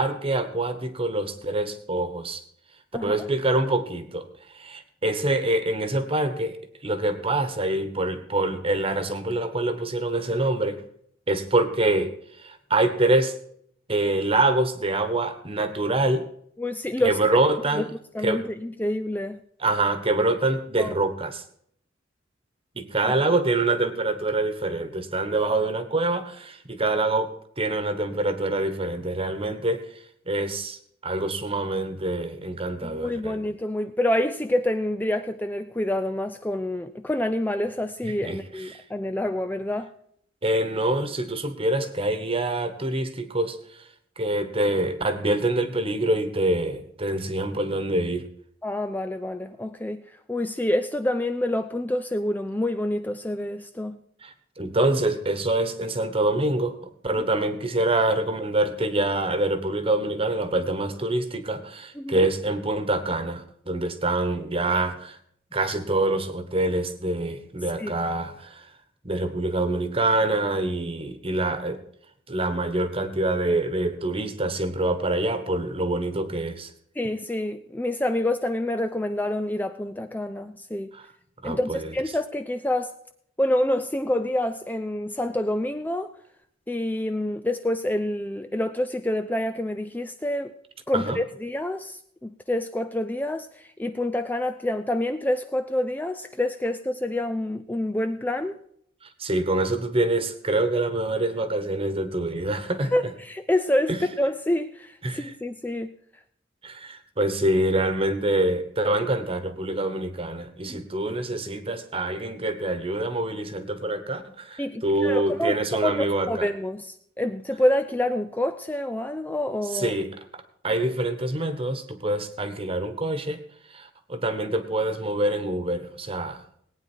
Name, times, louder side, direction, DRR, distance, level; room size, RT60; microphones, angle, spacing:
voice 1, 0.0-2.4 3.0-4.3 4.5-6.6 6.8-10.8 11.3-12.1 12.4-13.3 13.9-16.3 17.0-17.9 18.2-18.4 19.6-21.4 22.7-27.3 27.6-29.8 30.3-33.4 38.0-38.8 40.4-43.6 44.2-48.2 54.2-65.2 65.5-68.7 69.0-71.8 72.3-76.7 80.9-81.0 81.4-81.9 90.9-91.2 99.2-102.9 103.9-104.0 105.0-105.3 106.6-116.5 119.7-123.4 123.7-126.4, right 2 dB, 30° right, 10 dB, 1.4 m, -25 dB
voice 2, 16.6-17.2 17.8-17.9 18.1-19.4 20.8-21.0 23.0-23.1 32.8-39.9 48.6-54.0 57.1-57.2 62.0-62.3 67.8-67.9 77.0-80.9 81.4-83.0 83.4-86.1 86.7-90.5 90.9-98.5 102.9-105.9 110.7-110.8 114.6-115.6 115.8-120.0, left 1 dB, 10° left, 8 dB, 0.5 m, -27 dB
19.0 x 9.3 x 4.6 m, 0.68 s
head